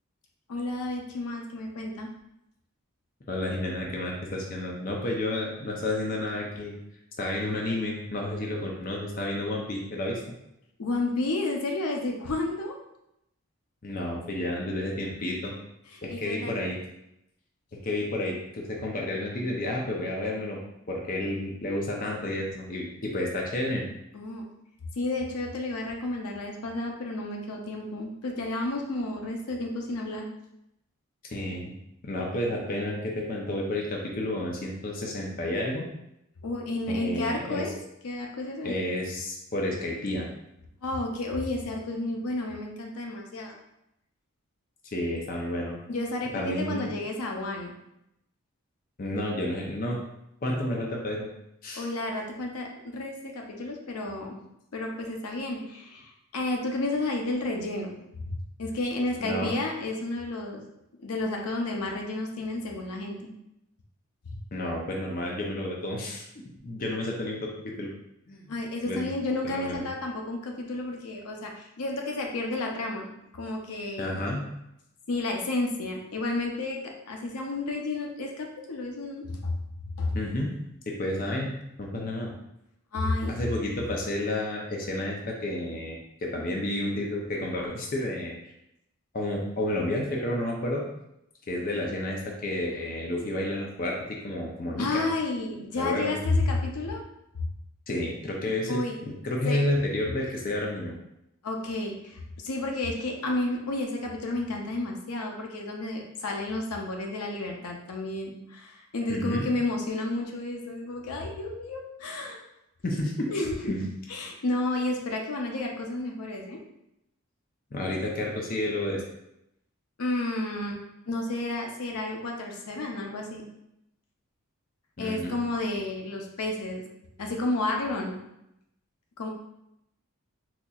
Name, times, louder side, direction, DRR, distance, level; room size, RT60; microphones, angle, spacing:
voice 1, 0.5-2.1 10.8-12.7 15.9-16.6 24.1-24.4 25.0-30.3 36.4-37.7 38.0-38.8 40.8-43.6 45.9-47.7 51.7-54.4 54.7-58.3 58.6-60.6 61.0-63.3 68.5-74.1 75.1-79.5 80.0-80.2 82.9-83.3 94.8-97.0 98.7-99.0 99.5-99.7 101.4-112.4 113.3-113.7 114.1-116.6 120.0-123.4 125.0-126.8 127.2-128.2 129.2-129.3, left 2 dB, 90° left, 1 dB, 0.6 m, -31 dB
voice 2, 3.3-6.7 7.2-10.2 13.8-15.5 16.0-16.7 17.8-20.6 20.9-23.9 31.3-31.7 32.0-35.8 36.9-37.6 38.6-40.3 44.9-45.7 46.3-46.9 49.0-50.0 50.4-51.3 51.6-51.9 59.2-59.5 64.5-66.2 66.6-67.9 68.3-68.5 68.8-69.1 69.4-69.9 74.0-74.5 80.1-80.5 80.9-81.5 81.8-82.3 83.3-88.3 89.1-90.8 91.5-95.0 95.8-96.1 97.9-100.9 109.1-109.4 112.8-113.3 113.6-113.8 117.7-119.0 125.0-125.4, left 1 dB, 40° left, -1 dB, 0.5 m, -31 dB
4.0 x 2.9 x 2.3 m, 0.82 s
head